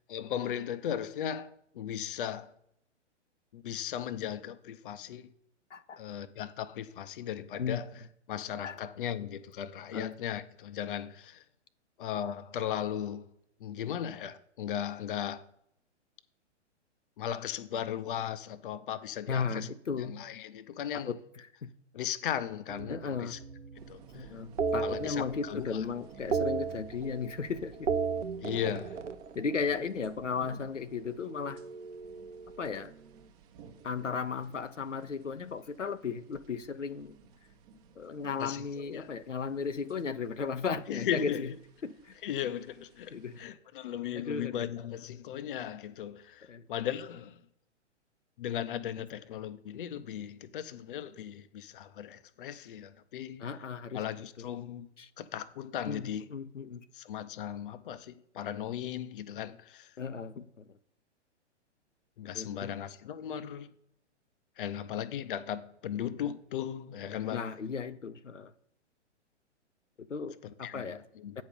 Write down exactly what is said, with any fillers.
Eee, pemerintah itu harusnya bisa bisa menjaga privasi, eee, data privasi Mmm. daripada masyarakatnya gitu kan, Heeh. rakyatnya gitu. Jangan, eee, terlalu gimana ya, nggak nggak malah kesebar luas atau apa, bisa Nah diakses itu, yang lain, itu kan yang takut riskan kan, heeh, risk gitu. heeh, Malah takutnya bisa memang gitu dan keganggu memang kayak gitu. sering kejadian gitu gitu. Iya. Jadi kayak ini ya, pengawasan kayak gitu tuh malah, apa ya, antara manfaat sama resikonya kok kita lebih lebih sering, eee, ngalami Resikonya. apa ya, ngalami resikonya daripada manfaatnya, ya nggak sih? Iya bener, Gitu. bener lebih Aduh lebih aduh. banyak resikonya gitu. Heeh. Padahal dengan adanya teknologi ini lebih kita sebenarnya lebih bisa berekspresi ya, tapi Heeh, malah harusnya justru gitu. ketakutan Mhm jadi mhm mhm. semacam apa sih, paranoid gitu kan. Heeh heeh. Nggak Iya sembarang sih. ngasih nomor, dan apalagi data penduduk tuh, ya kan Bang? Nah iya itu, heeh. Itu Seperti apa yang ya, ya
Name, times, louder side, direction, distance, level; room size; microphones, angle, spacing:
voice 1, 0.1-2.5 3.5-5.3 6.0-7.9 8.3-11.4 12.0-13.3 13.6-15.4 17.2-19.7 20.0-21.1 21.9-23.4 23.9-24.3 24.8-25.8 28.4-29.0 38.4-39.1 40.9-41.5 42.2-47.4 48.4-53.5 53.9-56.2 56.9-60.0 62.2-63.7 64.6-67.5 70.4-71.4, left 10 dB, 45° left, 0.7 m, -37 dB
voice 2, 5.7-6.0 7.6-7.8 8.6-8.8 9.9-10.1 19.3-20.2 21.1-21.7 22.9-23.4 24.1-27.9 29.3-31.6 32.6-32.9 33.8-37.2 38.0-41.5 41.8-42.1 43.1-43.4 44.1-44.6 46.5-46.7 53.4-54.0 54.4-54.5 55.0-55.1 55.9-56.8 60.0-60.7 62.3-62.7 67.3-68.5 70.0-71.0 71.4-71.5, left 5 dB, 85° left, 0.7 m, -35 dB
sound 1, 22.7-24.0 24.6-25.7 26.0-27.4 27.7-30.1 31.3-33.0, right 5 dB, 80° right, 0.8 m, -35 dB
sound 2, 23.7-43.5, right 6 dB, 30° right, 1.0 m, -56 dB
8.9 x 5.2 x 5.3 m
figure-of-eight pair, 115°, 36 cm